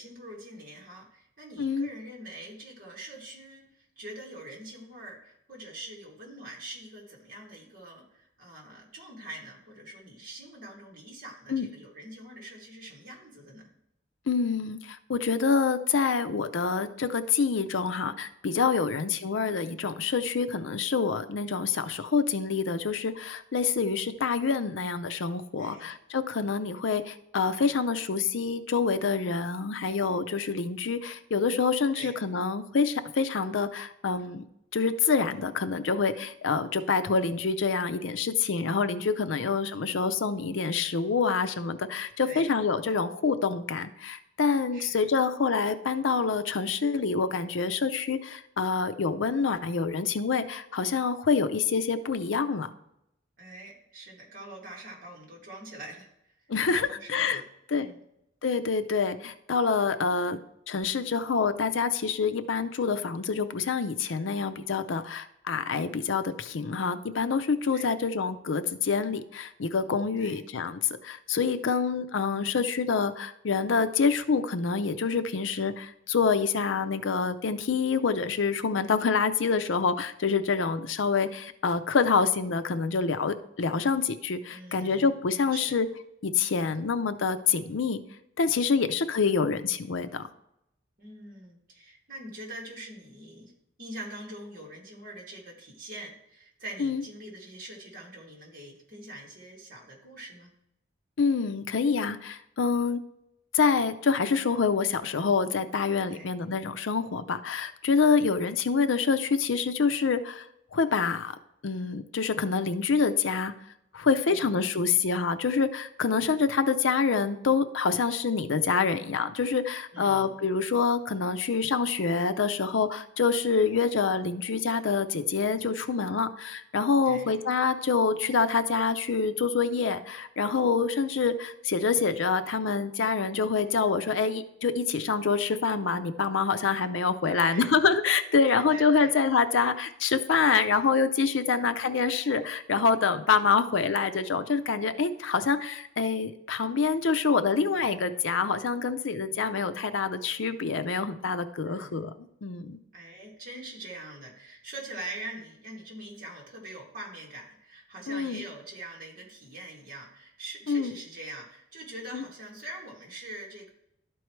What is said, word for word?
亲不如近邻哈。那你个嗯。人认为这个社区觉得有人情味儿，或者是有温暖，是一个怎么样的一个，呃，状态呢？或者说你心目当中理想的这个嗯。有人情味儿的社区是什么样子的呢？嗯，我觉得在我的这个记忆中哈，比较有人情味儿的一种社区，可能是我那种小时候经历的，就是类似于是大院那样的生活。嗯。就可能你会，呃，非常地熟悉周围的人，还有就是邻居，有的时候甚至可对。能非常非常地，嗯，就是自然地可能就会，呃，就拜托邻居这样一点事情，然后邻居可能又什么时候送你一点食物啊什么的，就非对。常有这种互动感。但随是。着后来搬到了城市里，我感觉社区，呃，有温暖、有人情味，好像会有一些些不一样了。哎，是的，高楼大厦把我们都装起来了，人多势众，对，嗯。对对对。到了，呃，城市之后，大家其实一般住的房子就不像以前那样比较地矮、比较地平哈，一般都是住在对。这种格子间里，一个公寓对。这样子。所以跟，呃，社区的人的接触，可能也就是平时坐一下那个电梯，或者是出门倒个垃圾的时候，就是这种稍微，呃，客套性地可能就聊聊上几句，感觉就不嗯，是。像是以前那么地紧密，但其实也是可以有人情味的。嗯，那你觉得就是你印象当中有人情味儿的这个体现，在你经嗯。历的这些社区当中，你能给分享一些小的故事吗？嗯，可以呀。嗯，在就还是说回我小时候在大院里面的那种生活吧。觉得有人情味的社区其实就是会把嗯，就是可能邻居的家会非常地熟悉哈，就是可能甚至他的家人都好像是你的家人一样。就是，呃，比嗯。如说可能去上学的时候，就是约着邻居家的姐姐就出门了，然后回哎。家就去到她家去做作业，然后甚至写着写着，他们家人就会叫我说：“哎，一就一起上桌吃饭吧，你爸妈好像还没有回来呢。”对，对，然后就会对对。在他家吃饭，然后又继续在那看电视，然后等爸妈回来这种。就是感觉，诶，好像，诶，旁边就是我的另外一个家，好像跟自己的家没有太大的区别，没有很大的隔是。阂，嗯。哎，真是这样的。说起来让你让你这么一讲，我特别有画面感，好像也嗯。有这样的一个体验一样。是确实是嗯。这样，就觉得好嗯。像虽然我们是这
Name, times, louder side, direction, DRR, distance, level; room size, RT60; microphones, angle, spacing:
voice 1, 0.0-13.6 18.8-19.0 25.6-26.0 31.9-32.1 39.3-39.6 42.2-42.5 44.7-45.0 51.3-51.4 53.4-56.3 56.7-57.4 57.7-58.0 66.7-67.0 67.7-67.9 70.2-70.4 84.5-85.8 88.7-89.0 91.0-93.5 93.8-100.5 106.1-106.3 108.1-108.3 114.3-114.5 119.9-120.3 127.0-127.4 137.3-137.7 138.5-139.1 141.5-141.7 151.6-151.9 152.9-163.7, right 1 dB, 50° right, -2 dB, 2.3 m, -44 dB
voice 2, 1.6-1.9 11.5-11.7 14.3-34.4 34.7-52.7 56.5-57.4 57.7-57.9 58.4-60.4 60.7-85.9 86.2-88.0 88.4-90.2 96.8-97.0 101.2-103.0 103.5-110.5 110.7-111.3 111.6-113.5 113.9-152.1 152.4-152.8 158.1-158.4 160.7-160.9 162.1-162.2, left 5 dB, 80° left, 11 dB, 0.5 m, -26 dB
12.0 x 4.6 x 3.1 m, 0.79 s
head